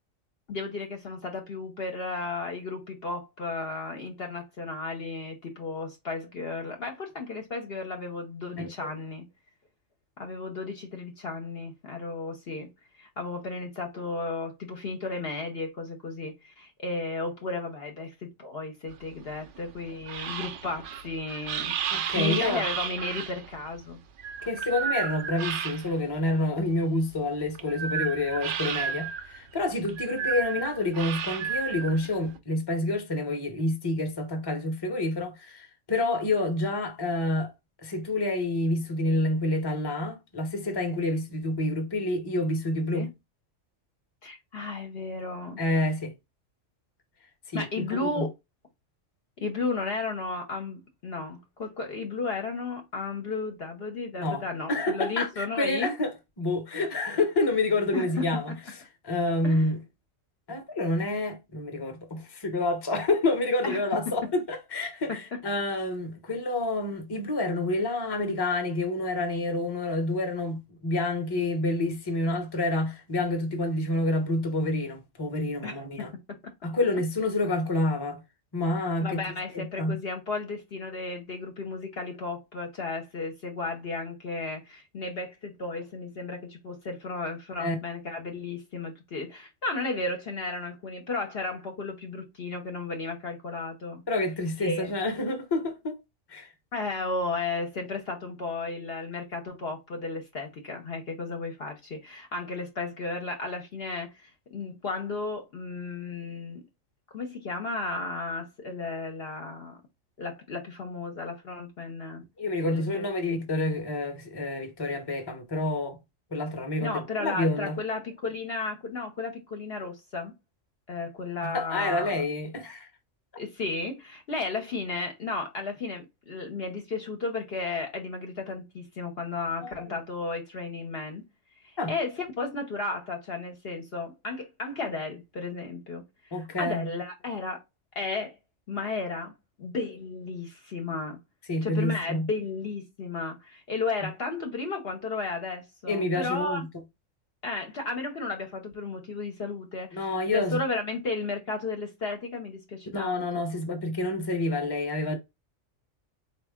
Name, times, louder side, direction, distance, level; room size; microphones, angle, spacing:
voice 1, 0.5-9.2 10.2-12.7 13.0-21.7 22.1-24.0 24.4-24.5 42.9-43.1 44.2-45.6 47.5-48.3 49.4-55.9 57.9-58.3 59.4-59.7 63.6-63.8 75.6-76.5 79.0-94.0 94.6-94.9 96.7-106.6 107.1-109.8 110.2-112.2 112.6-113.0 116.8-120.3 120.9-122.1 123.4-131.2 131.6-136.0 136.6-137.6 138.0-138.3 138.7-139.3 139.6-141.2 141.6-146.6 147.4-153.2, left 3 dB, 55° left, 0.9 m, -34 dB
voice 2, 8.6-8.9 21.9-22.6 24.5-37.5 37.8-43.1 45.6-46.1 47.5-48.3 54.1-54.4 54.7-58.5 59.0-59.8 60.5-76.1 76.6-78.2 78.5-79.2 79.5-80.0 87.6-87.8 94.1-96.0 96.3-96.5 112.4-116.0 116.3-117.8 121.4-122.9 129.6-130.0 131.8-131.9 136.3-136.9 141.5-142.3 145.9-146.7 149.9-150.6 152.9-155.1, left 2 dB, 25° left, 0.7 m, -28 dB
sound 1, 18.9-26.1 26.6-32.4, right 7 dB, 65° right, 0.5 m, -33 dB
4.1 x 2.5 x 3.5 m
omnidirectional pair, 1.4 m